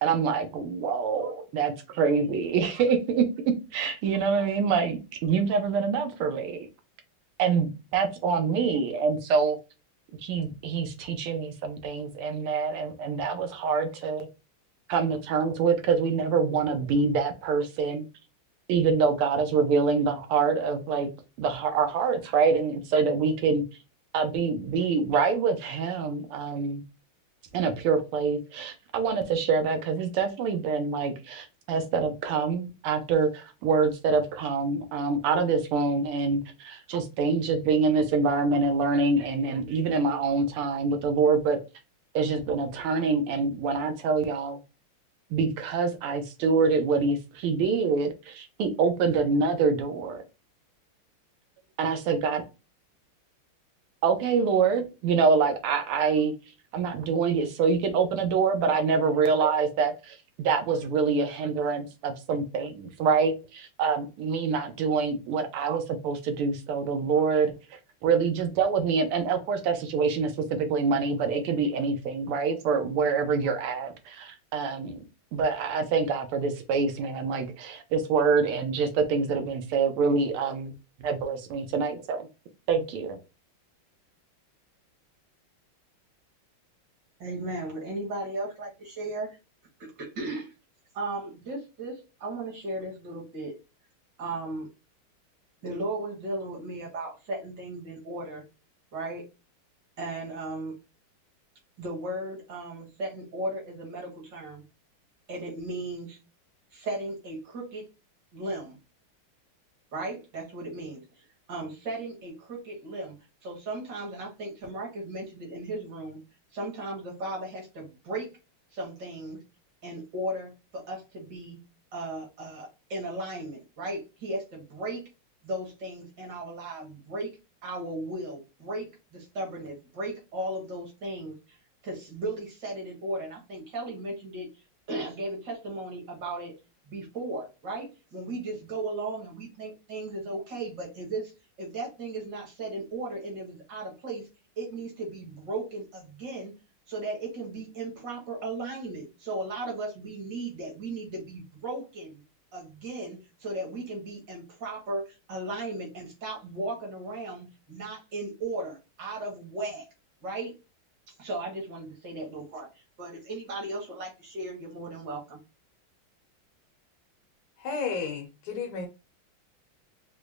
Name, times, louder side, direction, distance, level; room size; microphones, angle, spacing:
voice 1, 0.0-3.2 3.7-6.6 7.4-9.6 10.2-14.3 14.9-18.1 18.7-21.1 21.4-23.6 24.1-26.8 27.5-41.6 42.1-44.6 45.3-50.2 51.8-52.4 54.0-56.3 56.7-67.5 68.0-75.0 75.3-80.7 81.0-82.3 82.7-83.2, right 5 dB, 90° right, 1.6 m, -25 dB
voice 2, 87.2-89.4 89.8-90.5 90.9-93.6 94.2-94.7 95.6-98.4 98.9-99.2 100.0-100.7 101.8-104.6 105.3-106.2 106.7-107.9 108.3-108.8 109.9-111.1 111.5-113.2 113.4-116.2 116.5-118.3 118.7-119.4 119.8-121.6 121.9-125.0 125.4-127.3 127.6-131.4 131.8-134.5 134.9-136.6 136.9-141.3 141.6-144.3 144.6-146.5 146.9-152.2 152.5-159.8 160.2-160.5 161.2-165.4, right 2 dB, 55° right, 1.9 m, -36 dB
voice 3, 167.6-168.9, left 5 dB, 75° left, 1.3 m, -32 dB
4.8 x 2.1 x 2.4 m
omnidirectional pair, 2.3 m